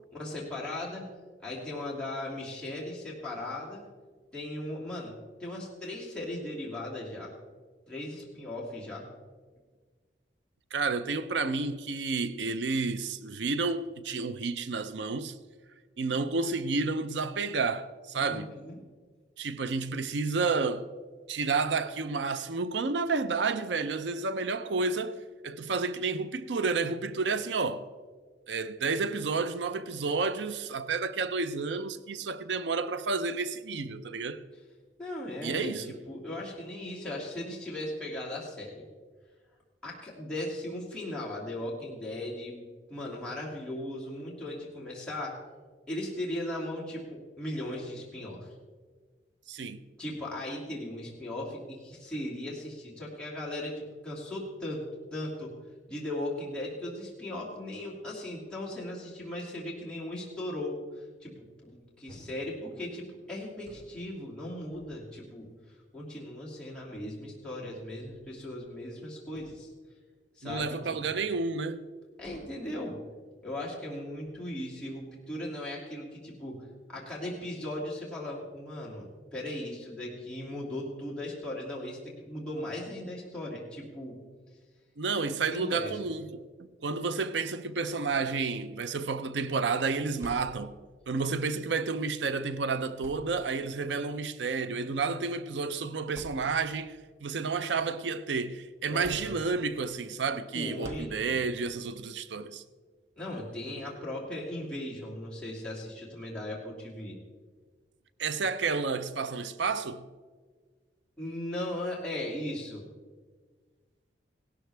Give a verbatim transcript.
uma separada, aí tem uma da Michelle separada, tem uma, mano, tem umas três séries derivadas já, três spin-offs já. Cara, eu tenho pra mim que eles viram que tinham um hit nas mãos e não conseguiram desapegar, sabe? Tipo, a gente precisa tirar daqui o máximo, quando na verdade, velho, às vezes a melhor coisa é tu fazer que nem Ruptura, né? Ruptura é assim, ó, é dez episódios, nove episódios, até daqui a dois anos, que isso aqui demora pra fazer nesse nível, tá ligado? Não, é, e é isso. Tipo, eu acho que nem isso, eu acho que se eles tivessem pegado a série, desse um final, a The Walking Dead, mano, maravilhoso, muito antes de começar, eles teriam na mão, tipo, milhões de spin-offs. Sim. Tipo, aí teria um spin-off que seria assistido, só que a galera, tipo, cansou tanto, tanto de The Walking Dead que os spin-offs nenhum, assim, estão sendo assistidos, mas você vê que nenhum estourou, tipo, que série, porque, tipo, é repetitivo, não muda, tipo, continua sendo a mesma história, as mesmas pessoas, as mesmas coisas, sabe? Não leva pra lugar nenhum, né? É, entendeu? Eu acho que é muito isso. E Ruptura não é aquilo que, tipo, a cada episódio você fala, mano, peraí, isso daqui mudou tudo a história. Não, esse daqui mudou mais ainda a história, tipo... Não, e sai do lugar comum. Quando você pensa que o personagem vai ser o foco da temporada, aí eles matam. Quando você pensa que vai ter um mistério a temporada toda, aí eles revelam um mistério. Aí do nada tem um episódio sobre uma personagem que você não achava que ia ter. É mais dinâmico, assim, sabe? Que Walking Dead e essas outras histórias. Não, tem a própria Invasion. Não sei se você assistiu também da Apple T V. Essa é aquela que se passa no espaço? Não, é isso.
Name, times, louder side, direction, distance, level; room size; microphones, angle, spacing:
voice 1, 0.1-1.1 1.4-3.8 4.3-7.3 7.9-9.1 18.1-18.9 35.0-38.9 39.8-45.4 45.9-48.5 50.0-55.5 55.9-69.7 70.4-71.0 72.2-73.0 73.4-84.2 85.5-86.0 98.9-99.4 100.5-101.4 103.2-107.2 111.2-112.8, left 1 dB, 5° left, 2.5 m, -38 dB
voice 2, 10.7-15.4 16.0-18.5 19.4-20.9 21.3-27.8 28.5-34.4 35.4-35.9 49.5-49.8 70.4-71.8 85.0-86.4 86.8-90.7 91.1-102.6 108.2-110.0, right 4 dB, 85° right, 0.6 m, -31 dB
different door closing, 62.1-62.5 63.5-64.0 64.4-65.5 66.2-66.3 66.9-68.9 69.2-69.7 70.5-70.8 72.2-72.8 73.5-73.6 74.1-74.6, equal, 55° right, 3.8 m, -55 dB
sound 1, 90.2-91.0 92.3-92.4 92.9-93.8 94.9-95.1 95.6-95.7 96.1-96.9 97.4-98.5 99.0-99.8 100.8-101.7, equal, 15° right, 0.8 m, -49 dB
17.0 x 12.5 x 3.4 m
head